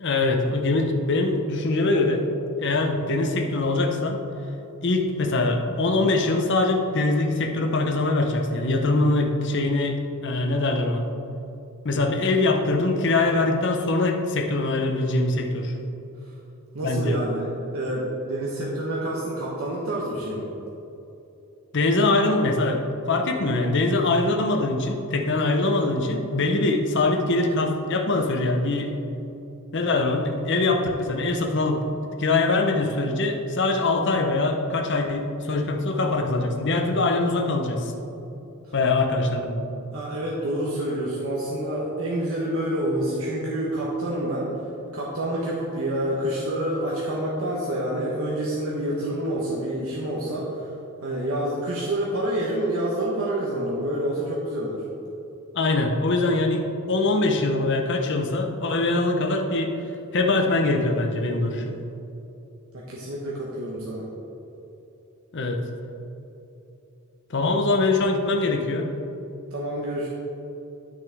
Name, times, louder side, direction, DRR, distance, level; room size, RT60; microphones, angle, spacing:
voice 1, 0.0-2.2 2.6-4.2 4.8-9.9 10.2-11.0 11.8-15.7 16.8-17.2 21.7-22.8 23.1-28.9 29.7-31.8 32.2-37.9 38.7-39.7 55.5-59.7 60.1-61.7 65.3-65.6 67.3-68.9, left 2 dB, 55° left, 3 dB, 0.8 m, -23 dB
voice 2, 16.7-20.5 38.6-38.7 39.9-44.5 44.9-50.7 51.0-54.8 62.7-64.0 69.5-70.1, right 1 dB, 65° right, -5 dB, 1.1 m, -28 dB
10.5 x 6.4 x 3.5 m, 3.0 s
head